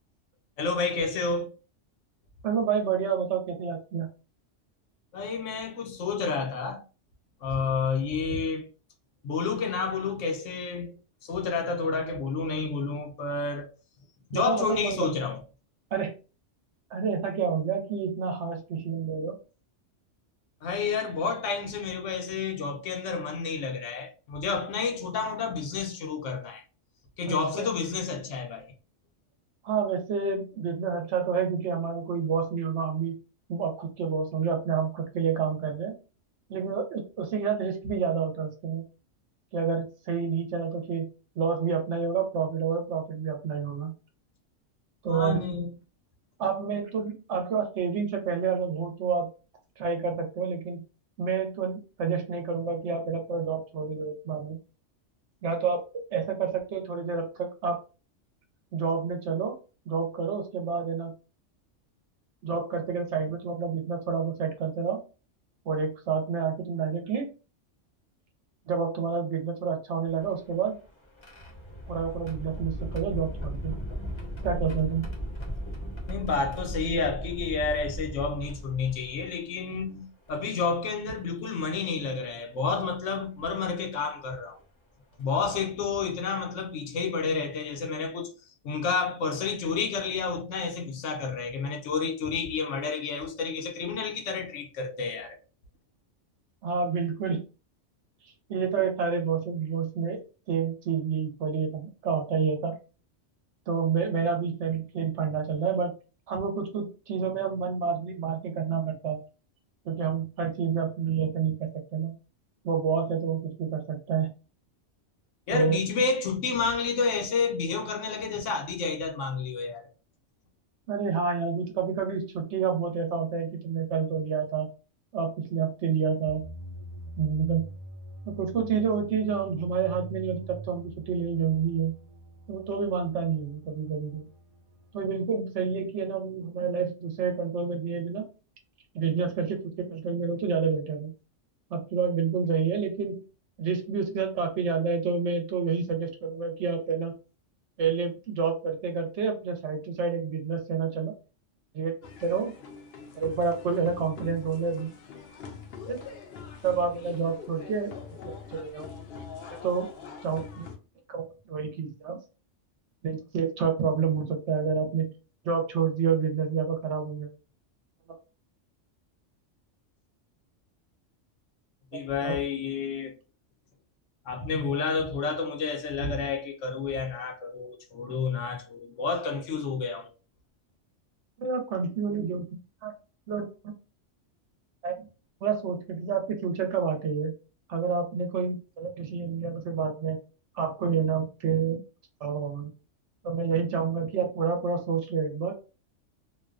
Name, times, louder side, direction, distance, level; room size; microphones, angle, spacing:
voice 1, 0.6-1.5 5.1-6.8 7.4-8.7 9.2-13.7 14.3-15.4 20.6-26.6 27.2-28.7 45.1-45.7 76.1-84.6 85.2-88.3 88.6-95.4 115.5-119.9 171.9-173.1 174.3-180.1, left 5 dB, 80° left, 1.0 m, -30 dB
voice 2, 2.4-4.1 14.3-15.1 15.9-16.2 16.9-19.4 27.3-27.7 29.6-33.2 33.5-35.9 36.5-38.8 39.5-41.1 41.4-43.9 45.0-45.4 46.4-49.3 49.8-50.8 51.2-54.6 55.4-55.8 56.1-57.8 58.7-59.6 59.9-61.1 62.4-65.0 65.7-67.3 68.7-70.8 71.9-73.7 74.4-75.1 96.6-97.4 98.5-100.2 100.5-102.8 103.7-105.9 106.3-109.2 109.8-112.1 112.6-114.3 115.5-115.8 120.9-124.7 125.1-126.5 127.2-127.7 128.3-132.0 132.5-134.3 134.9-138.3 138.9-141.1 141.7-143.2 143.6-147.1 147.8-151.1 151.7-151.9 152.2-152.5 153.1-154.9 155.9-156.0 156.6-157.9 158.5-158.9 159.6-159.9 160.2-160.7 161.1-162.2 163.0-165.1 165.4-167.3 172.2-172.3 181.4-182.9 183.3-183.7 184.8-185.0 185.4-187.3 187.7-190.2 190.5-191.8 192.2-192.7 193.2-195.5, right 6 dB, 70° right, 0.9 m, -29 dB
sound 1, 70.1-79.4 80.3-80.4 81.8-82.0 82.8-83.0 84.6-84.7 85.1-85.4, equal, 30° left, 0.6 m, -37 dB
sound 2, 126.2-135.1, right 3 dB, 50° right, 0.4 m, -45 dB
sound 3, 152.0-160.8, left 6 dB, 65° left, 0.7 m, -44 dB
2.6 x 2.2 x 2.3 m
omnidirectional pair, 1.3 m